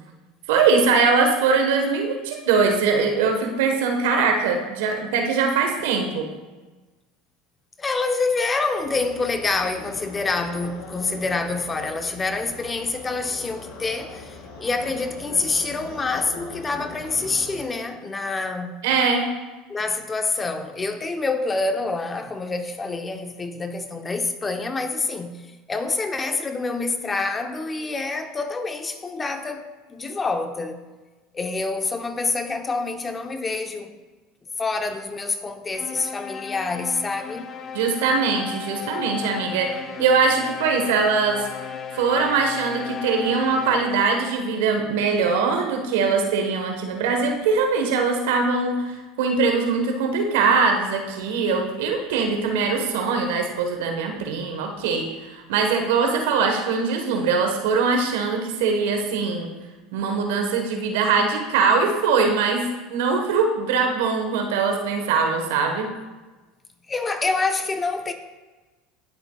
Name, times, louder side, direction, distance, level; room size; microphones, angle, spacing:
voice 1, 0.5-6.3 18.8-19.3 37.7-41.5 41.9-59.5 59.9-65.9, right 4 dB, 75° right, 1.4 m, -22 dB
voice 2, 7.8-18.8 19.7-25.4 25.7-29.6 29.9-30.8 31.3-33.9 34.6-37.6 66.9-68.1, left 3 dB, 25° left, 1.1 m, -27 dB
sound 1, 8.8-17.7, left 4 dB, 70° left, 2.7 m, -40 dB
sound 2, 35.7-44.3, left 7 dB, 40° left, 0.7 m, -35 dB
18.5 x 6.7 x 2.5 m
hypercardioid pair, 80°, 0 cm